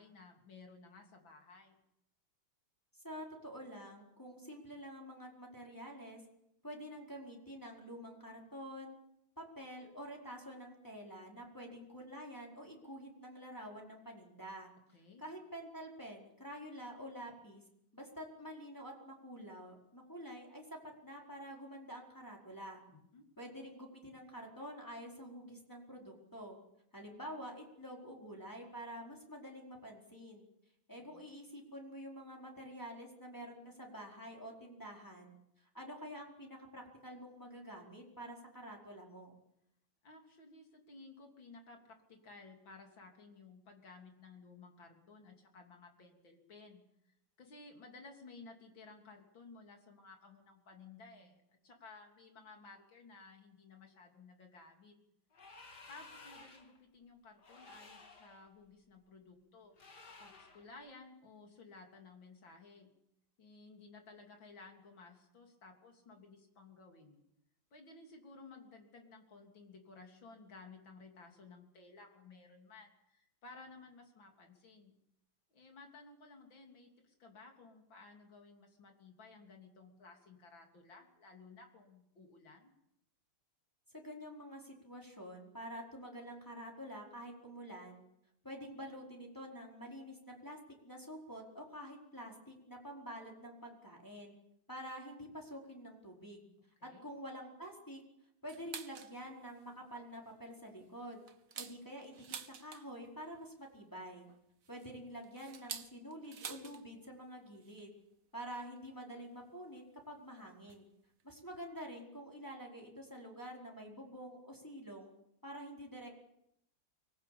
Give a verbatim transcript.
na meron na nga sa bahay. Sa totoo lang, kung simple lang ang mga materyales, pwede nang gamitin ng lumang karton, papel o retaso ng tela na pwedeng kunlayan o iguhit ng larawan ng paninda. Okay. Kahit pentel pen, crayola o lapis, basta't malinaw at makulaw, makulay ay sapat na para gumanda ang karatula. Pwede rin gupitin ng karton ayon sa hugis ng produkto. Halimbawa, itlog o gulay para mas madaling mapansin. Eh kung iisipin mo yung mga materyales na meron ka sa bahay o tindahan, ano kaya ang pinaka-practical mong magagamit para sa karatula mo? Actually, sa tingin ko, pinaka-practical para sa akin yung paggamit ng lumang karton at saka mga pentel pen. Kasi madalas may natitirang karton mula sa mga kahunang paninda eh. At saka may mga marker na hindi na masyadong nagagamit. Tapos madaling gupitin yung karton ay sa hugis ng produkto, tapos kulayan o sulatan ng mensahe. Eh, hindi na talaga kailangan gumastos, tapos mabilis pang gawin. Pwede rin siguro magdagdag ng konting dekorasyon gamit ang retaso ng tela kung meron man, para naman mas mapansin. Eh, matanong ko lang din, may tips ka ba kung paano gawing mas matibay ang ganitong klaseng karatula, lalo na kung uulan? Sa ganyang mga sitwasyon, para tumagal ang karatula kahit umulan, pwedeng balutin ito ng malinis na plastic na supot o kahit plastic na pambalot ng pagkain para hindi pasukin ng tubig. At kung walang plastic, pwede rin lagyan ng makapal na papel sa likod o di kaya itikit sa kahoy para mas matibay. Pwede rin lagyan ng sinulid o lubid sa mga gilid para hindi madaling mapunit kapag mahangin. Mas maganda rin kung ilalagay ito sa lugar na may bubong o silong para hindi direct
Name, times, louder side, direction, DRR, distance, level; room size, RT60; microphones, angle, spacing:
voice 1, 0.0-1.8 14.9-15.2 22.9-23.3 31.0-31.3 40.0-46.8 47.4-51.4 51.6-54.9 55.9-59.8 60.2-62.9 63.4-67.2 67.7-74.9 75.5-82.7 96.8-97.1, left 3 dB, 75° left, 3 dB, 4.0 m, -56 dB
voice 2, 2.9-6.2 6.6-9.0 9.4-14.7 15.2-17.6 17.9-22.8 23.4-26.6 26.9-30.4 30.9-39.4 83.9-88.0 88.4-90.6 90.8-94.3 94.7-96.4 96.8-98.0 98.4-101.2 101.5-102.3 102.6-104.3 104.7-107.9 108.3-110.9 111.2-115.1 115.4-116.1, equal, 10° left, -1 dB, 4.6 m, -48 dB
sound 1, 55.3-56.8 57.4-58.4 59.8-60.7, left 3 dB, 55° left, 3.1 m, -55 dB
sound 2, 98.5-99.2 99.6-99.7 100.1-100.3 100.8-103.1 104.3-106.8 107.1-107.2 107.5-107.8 108.8-108.9 109.8-109.9 110.7-110.9 111.2-111.3 111.5-111.7, right 7 dB, 50° right, 1.5 m, -48 dB
24.5 x 19.0 x 8.5 m, 0.81 s
omnidirectional pair, 2.1 m